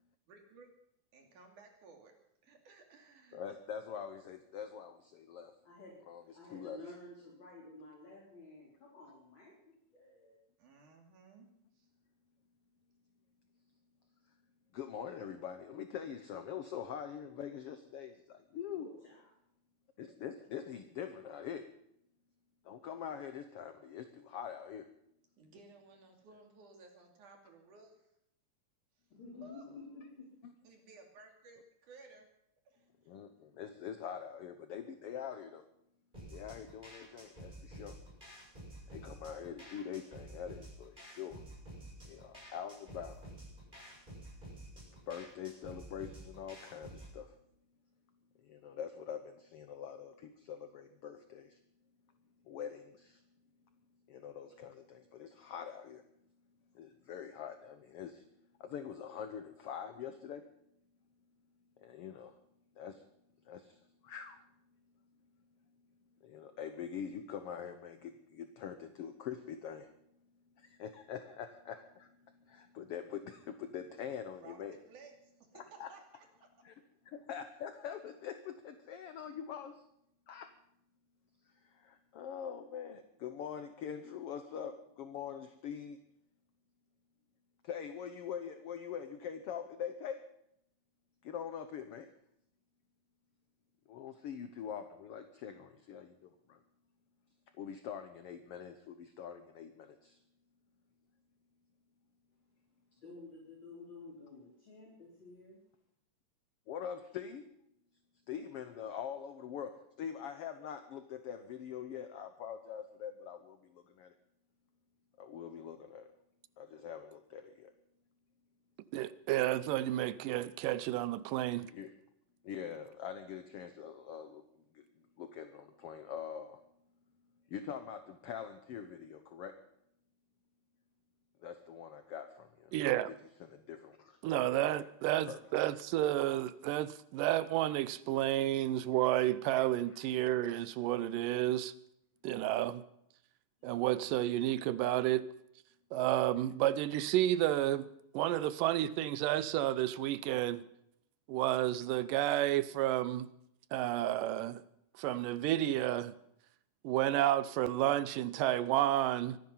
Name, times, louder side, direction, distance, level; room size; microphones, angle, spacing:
voice 1, 0.3-0.7 1.1-2.2 2.4-3.4 6.4-6.5 10.6-11.5 11.8-11.9 25.4-28.0 29.4-29.6 30.6-31.6 31.9-32.3 32.7-32.9 74.4-76.5, right 4 dB, 70° right, 4.2 m, -57 dB
voice 2, 3.3-5.5 6.1-6.8 14.7-18.9 20.0-21.7 22.6-24.9 30.4-30.5 33.1-35.6 36.3-38.0 38.9-41.4 42.0-43.2 44.9-47.4 48.4-51.6 52.4-53.2 54.1-56.0 56.7-58.3 58.6-60.5 61.8-62.4 62.8-63.0 63.4-64.4 66.2-69.9 70.6-74.8 75.8-75.9 76.6-76.7 77.0-79.8 80.3-80.5 81.5-86.0 87.6-90.3 91.2-92.1 93.9-96.6 97.6-100.2 106.7-107.5 108.3-114.1 115.2-116.1 116.6-117.7 121.7-121.9 122.4-124.4 124.7-126.6 127.5-129.6 131.4-134.2 134.6-134.9 135.2-135.4 138.6-138.7, left 8 dB, 70° left, 1.5 m, -44 dB
voice 3, 5.6-6.0 6.3-9.5 9.9-10.4 18.7-19.3 29.1-30.3 103.0-105.6, left 2 dB, 35° left, 4.3 m, -52 dB
sound 1, 36.1-47.1, right 1 dB, 15° right, 6.8 m, -51 dB
voice 4, 118.9-121.7 132.7-133.1 134.2-141.7 142.2-142.8 143.6-145.3 145.9-147.9 148.1-150.6 151.3-153.3 153.7-154.6 155.0-156.1 156.8-159.4, right 14 dB, 85° right, 2.3 m, -31 dB
24.0 x 10.5 x 5.6 m
omnidirectional pair, 3.7 m